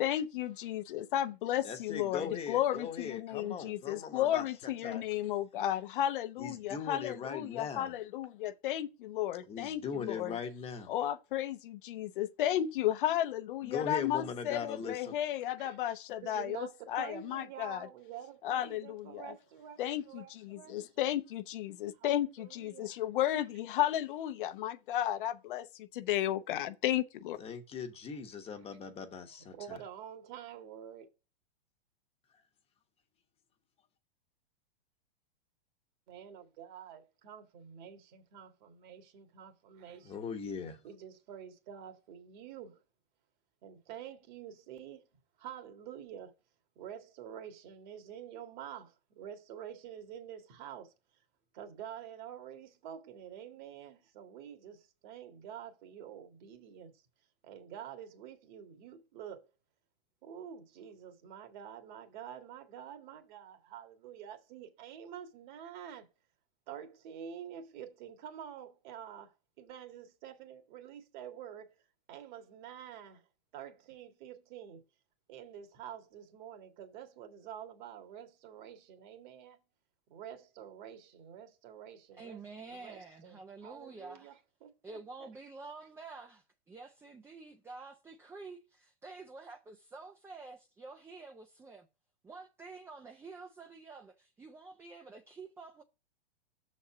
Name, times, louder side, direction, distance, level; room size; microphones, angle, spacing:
voice 1, 0.0-10.3 10.9-17.9 18.4-19.3 19.8-27.4, left 12 dB, 60° left, 0.8 m, -33 dB
voice 2, 1.6-4.4 4.8-5.0 6.4-7.9 9.5-10.9 13.6-15.1 27.4-29.8 40.0-40.8, left 6 dB, 20° left, 1.1 m, -40 dB
voice 3, 15.6-16.0 16.2-20.8 21.9-23.0 29.5-31.1 36.1-40.2 40.8-42.8 43.6-45.1 45.4-46.3 46.8-50.9 51.5-56.9 57.4-59.5 60.2-66.1 66.7-71.7 72.1-73.3 73.5-74.8 75.3-79.6 80.1-82.4 82.7-84.7 85.2-85.3, right 9 dB, 50° right, 1.9 m, -48 dB
voice 4, 82.1-84.4 84.8-91.9 92.2-95.8, right 3 dB, 10° right, 0.6 m, -49 dB
6.5 x 4.2 x 6.1 m
hypercardioid pair, 135°, 30 cm